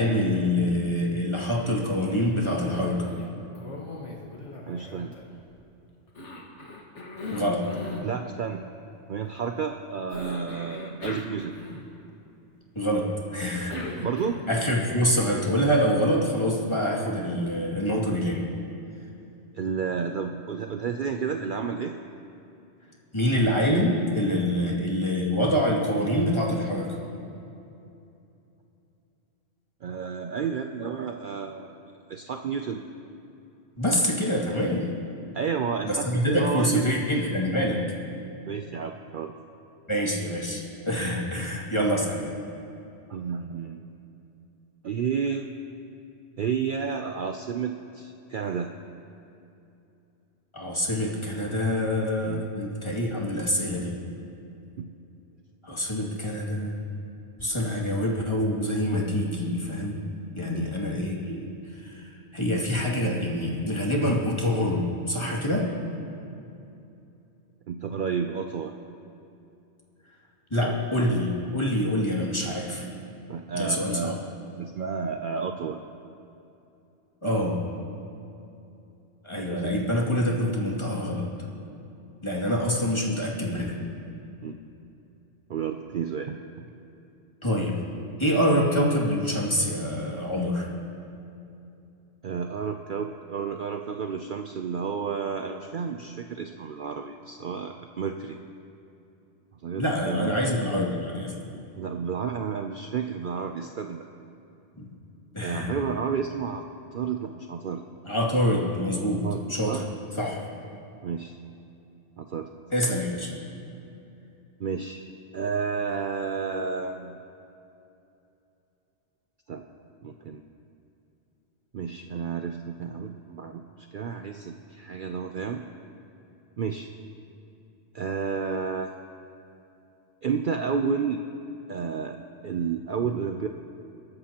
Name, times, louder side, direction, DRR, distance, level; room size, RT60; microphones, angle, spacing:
voice 1, 0.0-3.1 7.3-7.7 12.7-14.1 14.5-18.4 23.1-27.0 33.8-34.9 35.8-37.8 39.9-42.3 50.5-53.9 55.6-56.9 57.4-60.0 60.4-65.7 70.5-72.8 73.5-74.1 77.2-77.6 79.2-81.3 82.2-83.8 87.4-87.8 88.2-90.7 99.8-101.4 104.7-104.9 105.3-105.7 108.0-109.8 110.2-110.4 112.7-113.3, equal, 25° left, -4 dB, 2.4 m, -26 dB
Cough, 2.4-3.3 3.5-5.6 6.1-8.1 10.1-12.1 13.3-14.6, left 2 dB, 75° left, 2.1 m, -38 dB
voice 2, 4.6-5.1 8.0-8.6 9.1-11.6 14.0-14.5 19.5-22.0 24.6-24.7 29.8-31.7 32.1-32.8 35.3-37.0 38.5-39.3 43.1-43.8 44.8-45.5 46.4-48.7 52.2-52.5 54.8-54.9 60.5-60.7 67.7-68.7 70.6-70.8 73.3-74.2 74.6-75.8 79.4-79.7 84.4-84.6 85.5-86.6 92.2-98.4 99.6-100.4 101.5-104.1 105.4-107.8 109.2-109.8 111.0-111.4 112.2-112.5 114.6-117.2 119.5-119.6 120.0-120.4 121.7-125.6 126.6-126.9 127.9-128.9 130.2-131.2 131.7-132.2 132.4-133.5, right 6 dB, 55° right, 5 dB, 0.7 m, -31 dB
29.0 x 14.5 x 2.9 m, 2.8 s
omnidirectional pair, 1.2 m